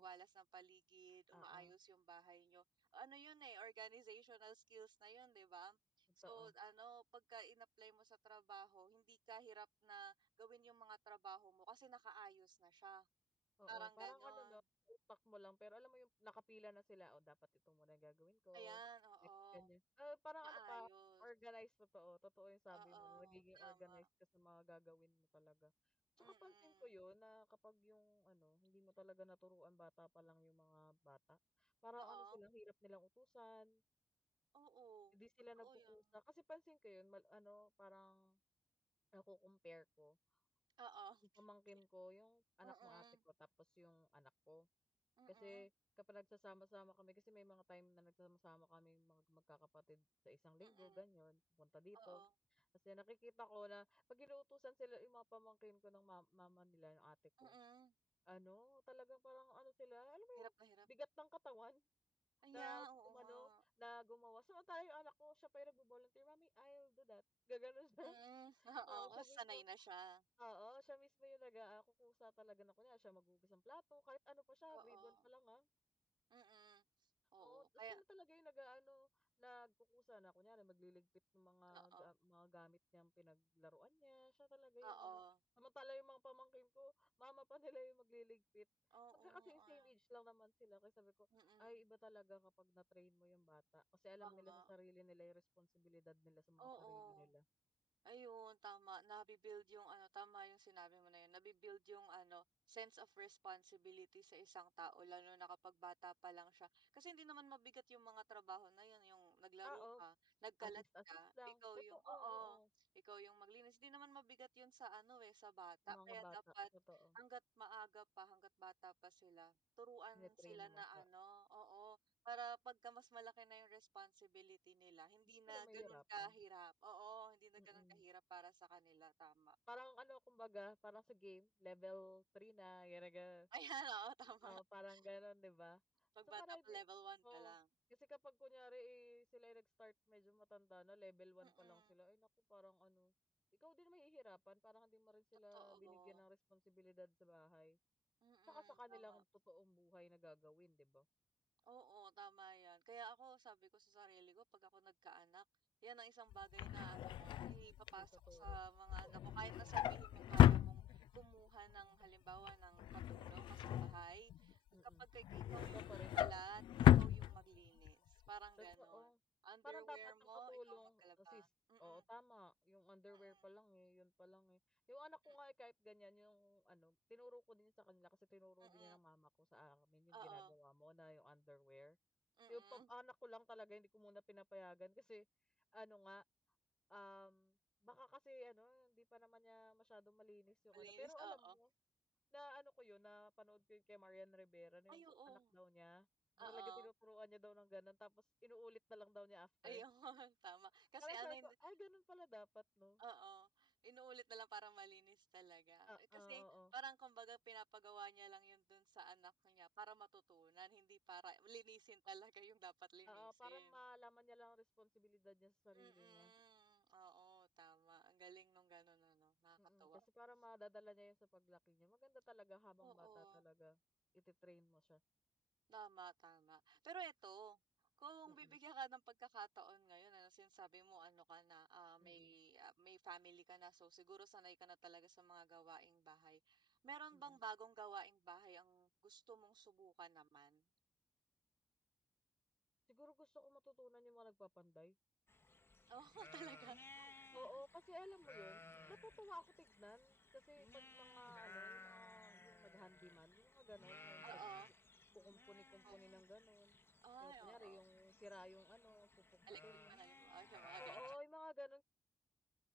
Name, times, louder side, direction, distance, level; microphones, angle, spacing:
voice 1, 0.0-2.6 2.9-13.1 13.7-14.5 18.5-19.7 20.4-21.2 22.7-24.0 26.2-26.8 32.0-32.4 34.5-35.2 35.6-35.9 40.8-41.2 42.6-43.2 45.2-45.7 50.6-51.0 51.9-52.3 57.4-57.9 60.4-60.9 62.4-63.6 68.0-70.3 74.7-75.2 76.3-76.8 77.3-78.0 81.7-82.1 84.8-85.4 88.9-89.8 91.3-91.7 94.2-94.7 96.6-97.4 98.0-110.1 110.4-111.3 111.6-112.6 113.0-116.7 117.1-122.0 122.2-129.6 133.5-134.6 134.9-135.0 136.2-137.7 141.4-141.9 145.5-146.2 148.2-149.2 151.7-155.4 155.8-169.1 169.4-172.0 173.1-173.5 178.6-179.0 180.1-180.5 182.4-182.9 190.7-191.6 194.9-195.5 196.4-196.9 199.6-201.5 203.0-206.4 206.7-213.7 215.7-220.0 222.8-223.4 225.7-227.6 228.0-240.6 245.9-247.1 254.2-254.7 255.8-256.0 257.0-257.8 259.5-259.6 259.9-261.0, right 6 dB, 70° right, 4.8 m, -56 dB
voice 2, 1.3-1.7 6.2-6.5 13.6-14.6 14.9-17.4 17.7-18.8 19.2-20.9 21.2-24.1 24.3-25.7 26.2-33.8 35.1-38.4 39.1-40.2 41.4-43.5 43.8-44.7 45.3-45.7 46.0-52.3 52.6-57.2 57.4-57.6 58.3-60.5 60.9-61.9 62.5-63.5 63.8-68.2 68.6-69.6 70.4-75.7 77.4-79.1 79.4-81.1 81.3-85.2 85.6-88.7 89.1-91.1 91.6-97.4 109.6-110.0 110.6-111.0 111.3-112.7 115.9-116.4 116.9-117.1 120.1-121.0 125.3-126.3 127.6-128.0 129.7-133.5 134.4-135.8 136.3-136.8 137.2-137.5 138.0-143.1 143.6-147.8 148.5-151.1 158.0-158.6 159.0-159.4 164.7-165.0 165.6-166.2 168.6-169.2 169.6-171.5 171.8-174.6 174.9-182.0 182.5-185.3 185.7-186.2 186.9-191.7 192.3-196.1 196.4-199.8 201.0-203.0 205.9-206.7 213.1-216.3 219.6-223.8 224.1-225.0 228.3-228.6 232.0-232.3 237.1-237.4 242.9-245.0 247.3-254.4 255.1-256.8 257.2-259.3 259.6-259.9 260.8-261.8, left 1 dB, 10° left, 6.1 m, -60 dB
Drawer open or close, 156.3-161.3 161.7-162.0 162.3-164.5 164.9-167.9 168.3-168.5 168.7-168.8, left 11 dB, 90° left, 0.4 m, -36 dB
sound 1, 245.3-261.2, left 3 dB, 30° left, 1.9 m, -61 dB
cardioid pair, 50°, 8 cm